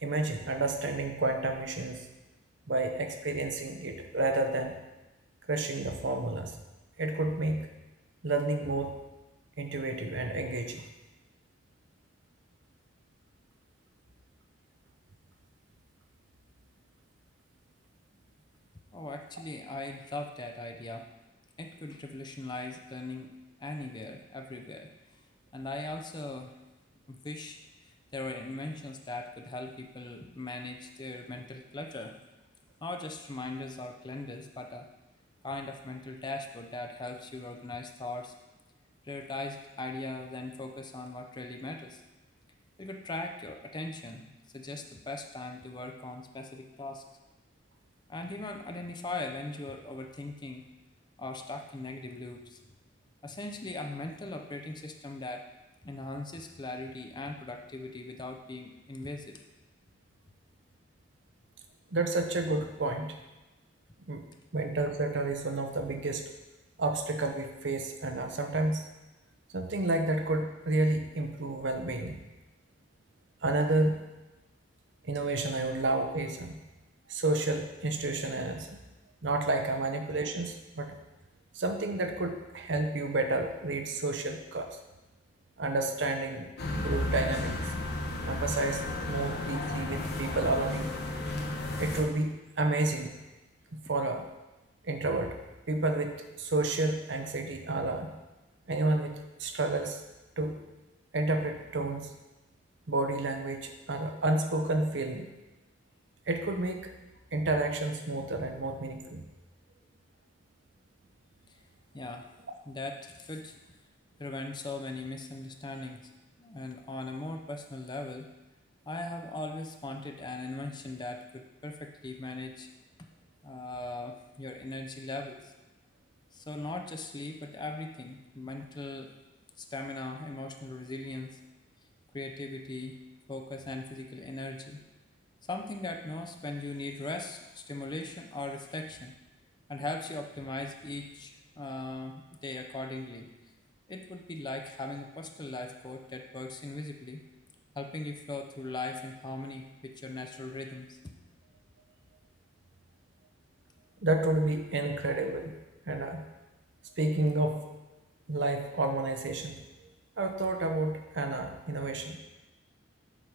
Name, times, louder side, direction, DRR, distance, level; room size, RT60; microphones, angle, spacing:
voice 1, 0.0-2.0 2.7-4.8 5.5-6.6 7.0-7.7 8.2-8.9 9.6-10.8 61.9-63.2 64.1-64.2 64.5-66.3 66.8-68.8 69.5-72.2 73.4-74.0 75.0-76.6 77.1-78.8 79.2-81.0 81.5-84.7 85.6-86.5 86.7-87.6 88.3-90.9 91.8-93.1 93.7-94.3 94.8-95.3 95.7-98.1 98.7-100.0 100.4-100.6 101.1-102.1 102.9-105.3 106.3-106.9 107.3-109.2 154.0-155.5 155.9-156.2 157.0-157.6 158.3-159.6 160.2-162.2, right 2 dB, 70° right, 6 dB, 0.8 m, -30 dB
voice 2, 18.9-21.1 21.6-23.3 23.6-24.9 25.5-26.5 27.1-27.6 28.1-32.2 32.8-34.9 35.4-38.3 39.0-42.0 42.8-47.1 48.1-50.6 51.2-52.6 53.2-55.5 55.8-59.4 111.5-111.6 111.9-112.3 112.7-113.6 114.2-116.1 116.4-118.3 118.9-122.7 123.4-125.5 126.3-129.1 129.6-131.4 132.1-133.0 133.3-134.8 135.5-139.1 139.7-143.3 143.9-147.2 147.8-151.0, left 2 dB, 25° left, 4 dB, 0.6 m, -39 dB
sound 1, 86.6-92.0, left 2 dB, 60° left, 1.1 m, -33 dB
7.4 x 5.3 x 4.8 m, 1.0 s
head